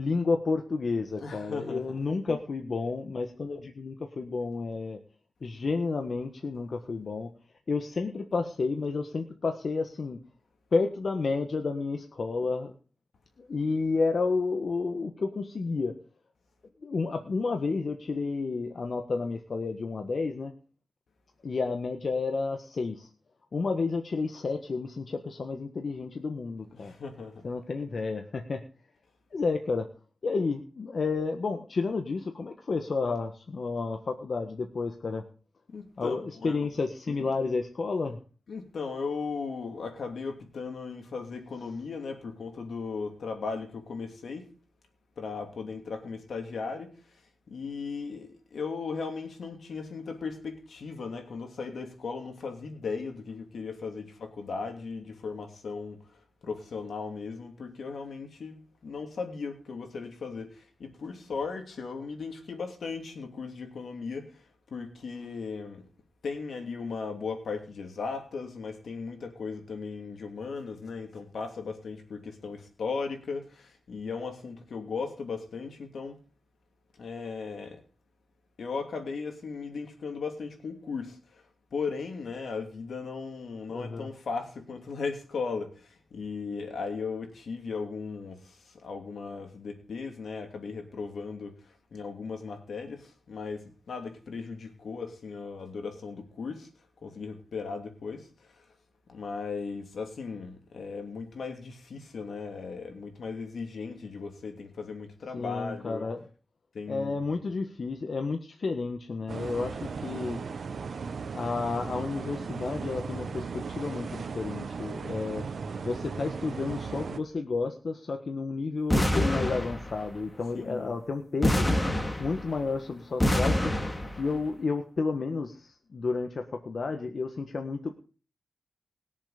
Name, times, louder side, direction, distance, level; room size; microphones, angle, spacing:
voice 1, 0.0-5.0 5.4-7.3 7.7-10.2 10.7-12.7 13.4-16.0 16.8-20.5 21.4-23.1 23.5-26.9 27.4-28.6 29.3-29.9 30.2-35.2 36.0-38.2 83.7-84.1 105.3-106.3 106.9-110.4 111.3-115.5 115.8-121.7 122.2-128.0, left 4 dB, 60° left, 1.4 m, -31 dB
voice 2, 1.2-2.0 26.7-27.5 35.7-36.7 38.5-44.5 45.2-47.2 47.5-65.9 66.2-76.2 77.0-77.8 78.6-81.4 81.7-96.7 97.0-98.7 99.1-106.0 106.7-107.3 120.5-120.9, left 4 dB, 85° left, 2.9 m, -37 dB
sound 1, 109.3-117.2, right 5 dB, 75° right, 1.3 m, -37 dB
sound 2, 118.9-120.2 121.4-122.7 123.2-124.3, left 1 dB, 20° left, 2.5 m, -26 dB
20.5 x 7.3 x 5.2 m
cardioid pair, 75°, 0 cm